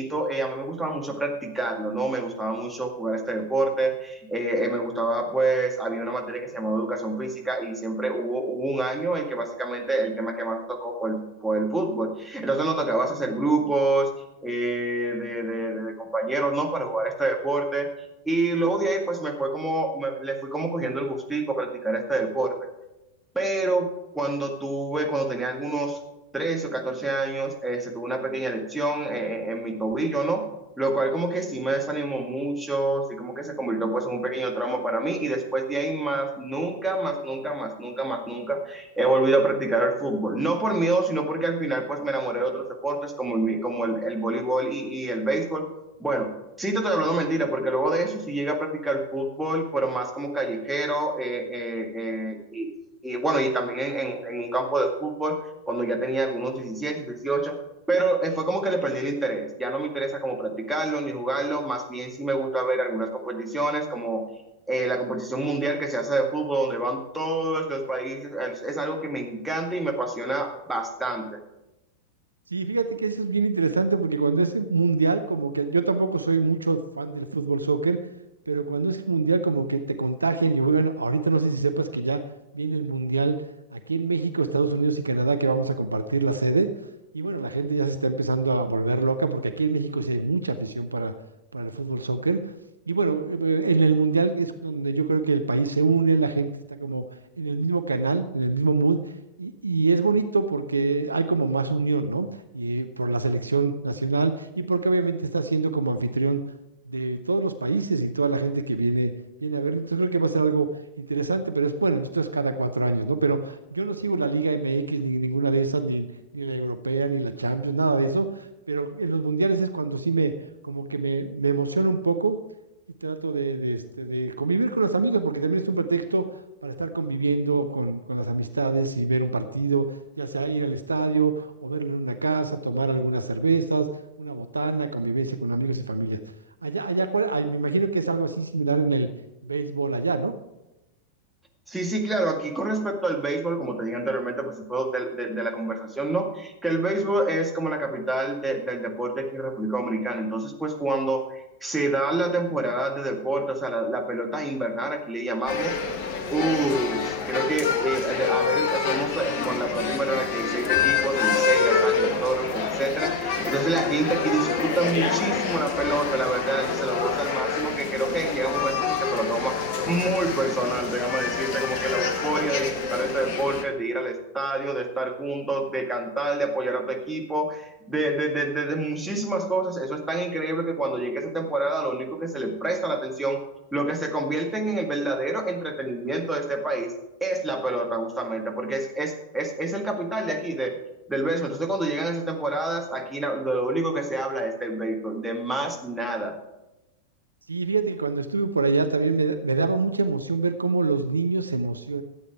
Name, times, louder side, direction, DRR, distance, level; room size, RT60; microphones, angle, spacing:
voice 1, 0.0-14.1 14.4-17.9 18.3-22.7 23.4-23.9 24.1-26.0 26.3-30.5 30.8-45.7 46.0-46.3 46.6-52.7 53.0-55.4 55.7-57.6 57.9-64.3 64.7-71.4 141.7-155.7 156.3-169.6 169.9-183.4 183.7-186.9 187.2-190.8 191.1-196.3, right 2 dB, 5° right, 1 dB, 1.9 m, -27 dB
voice 2, 72.5-78.0 78.5-82.2 82.5-83.3 83.7-86.7 87.1-91.1 91.5-92.4 92.9-97.0 97.4-99.0 99.4-102.3 102.5-106.4 106.9-109.1 109.4-110.7 111.0-116.1 116.3-120.3 120.6-122.4 123.0-126.2 126.6-133.9 134.2-136.2 136.6-139.1 139.4-140.3 197.5-202.0, right 4 dB, 80° right, 11 dB, 0.5 m, -24 dB
sound 1, 155.5-173.6, left 6 dB, 50° left, 1.3 m, -27 dB
12.5 x 8.5 x 4.7 m, 0.95 s
figure-of-eight pair, 90°, 0 cm